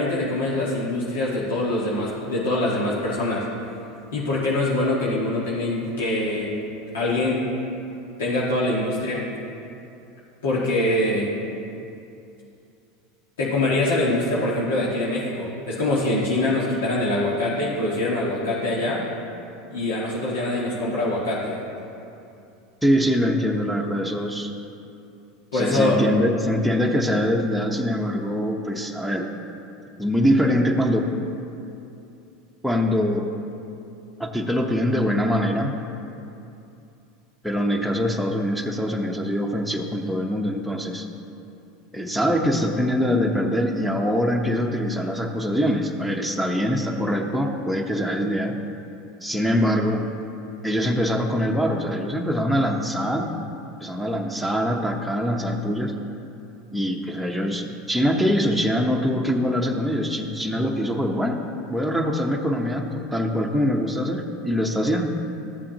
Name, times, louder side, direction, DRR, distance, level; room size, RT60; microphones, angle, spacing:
voice 1, 0.0-3.5 4.1-6.5 6.9-7.4 8.2-9.2 10.4-11.3 13.4-19.0 19.7-21.6 25.5-26.0, left 2 dB, 85° left, -7 dB, 1.6 m, -24 dB
voice 2, 22.8-24.5 25.5-29.3 30.0-31.1 32.6-33.3 34.2-35.7 37.4-41.1 41.9-48.6 49.2-50.1 50.6-53.3 53.8-55.9 56.7-61.4 61.7-65.1, equal, ahead, 2 dB, 0.8 m, -23 dB
14.0 x 7.3 x 2.9 m, 2.7 s
hypercardioid pair, 100°, 0 cm